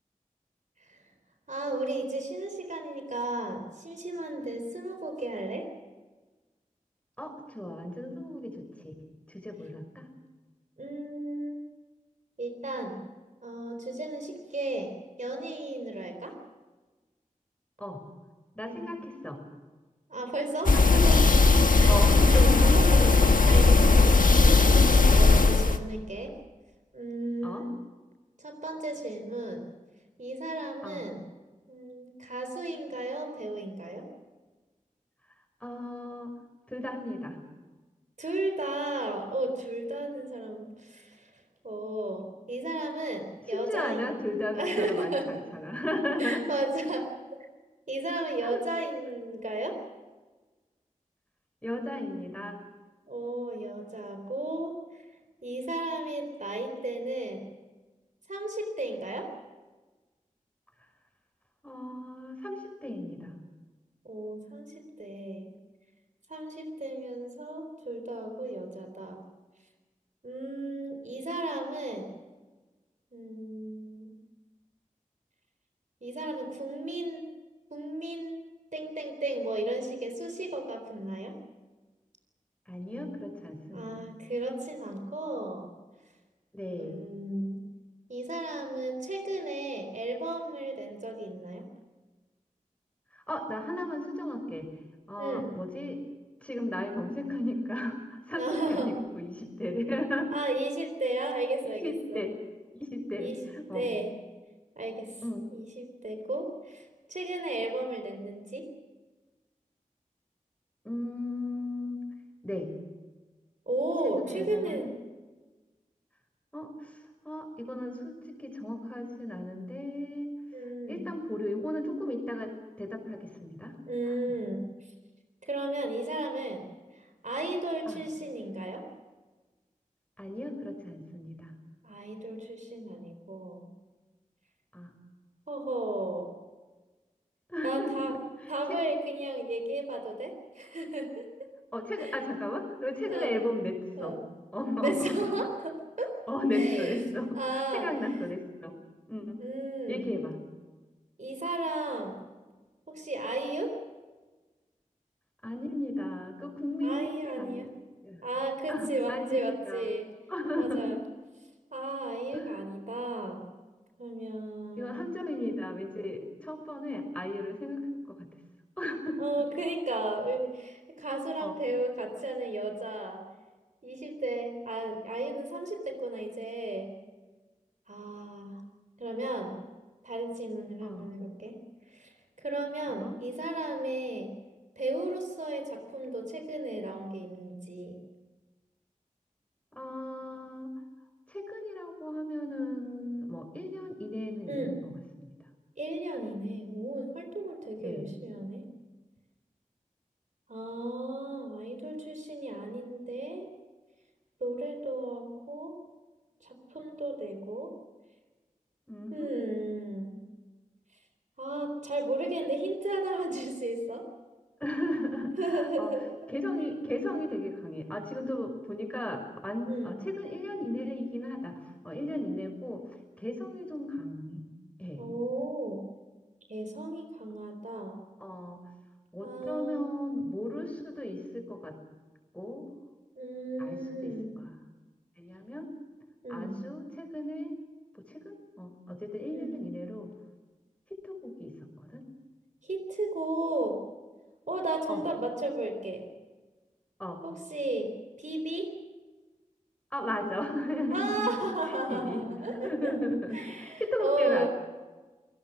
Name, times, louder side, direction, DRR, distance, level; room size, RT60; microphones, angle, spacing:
voice 1, 1.5-5.7 10.8-11.6 12.4-13.0 13.4-14.9 15.2-16.3 18.7-18.9 20.1-21.4 21.7-24.6 25.0-26.3 26.9-27.7 28.4-29.7 30.2-31.2 31.7-34.1 38.2-41.3 41.6-44.1 44.5-45.3 46.2-47.1 47.9-49.8 53.1-54.7 55.4-57.5 58.3-59.3 64.0-65.5 66.3-69.2 70.2-72.1 73.1-74.1 76.0-77.3 77.7-78.4 78.7-81.4 83.7-85.7 86.8-87.6 88.1-91.6 95.2-95.5 98.4-98.9 100.3-102.2 103.1-103.4 103.7-104.2 104.8-105.1 105.5-106.8 107.1-108.7 113.7-114.9 120.5-121.1 123.9-124.7 125.5-126.7 127.2-128.8 131.8-133.7 135.5-136.3 137.6-138.1 138.5-141.3 142.0-142.1 143.1-143.3 144.0-144.2 144.8-146.1 146.5-147.0 147.4-147.9 149.4-150.0 151.2-152.2 152.9-153.7 156.8-157.7 158.2-160.1 160.6-161.0 161.7-163.5 164.0-165.1 169.2-173.2 173.8-176.9 177.9-178.6 179.0-179.6 180.0-181.6 181.9-182.1 182.4-184.3 184.8-188.0 194.5-194.7 195.8-198.6 200.5-203.5 204.4-205.8 206.4-207.7 209.1-210.2 211.4-214.0 215.4-216.3 219.7-220.0 225.0-225.8 226.5-228.0 229.2-229.8 233.2-234.4 236.2-236.6 239.3-239.5 242.6-243.8 244.5-246.1 247.2-248.7 250.9-252.9 253.3-254.5, right 2 dB, 65° right, 5 dB, 4.2 m, -34 dB
voice 2, 7.2-8.9 9.3-10.0 17.8-18.0 18.5-19.4 20.7-21.2 21.8-22.7 23.0-23.3 27.4-27.7 30.8-31.0 35.6-36.3 36.7-37.4 43.5-46.4 48.4-48.6 51.6-52.6 61.6-63.3 82.7-84.0 86.5-87.0 93.1-94.7 95.1-96.0 96.4-100.3 101.6-102.4 102.7-104.0 105.2-105.5 110.8-112.0 112.4-112.7 114.0-114.9 116.5-117.0 117.2-118.1 118.4-120.3 120.9-123.8 127.9-128.0 130.2-131.5 134.7-134.9 137.5-138.1 138.7-138.8 141.7-144.2 144.5-145.3 146.3-148.7 149.1-149.4 149.9-150.4 155.4-157.7 158.0-158.3 158.7-159.9 160.3-161.0 162.3-162.6 164.8-168.3 168.8-169.2 171.4-171.5 180.8-181.1 182.9-183.2 189.8-190.7 191.3-194.9 195.2-195.3 197.8-198.1 208.9-209.3 214.6-215.9 216.3-221.6 221.8-222.8 223.2-224.4 224.8-225.0 228.2-228.6 229.1-231.8 232.3-232.7 233.6-234.5 235.2-235.7 236.3-237.5 238.1-240.1 241.0-241.5 241.8-242.1 244.9-245.0 247.0-247.2 249.9-254.5, left 1 dB, 10° left, 4 dB, 5.9 m, -35 dB
sound 1, 20.6-25.8, left 3 dB, 75° left, 1.5 m, -18 dB
28.5 x 18.5 x 6.5 m, 1.2 s
wide cardioid pair, 50°, 14 cm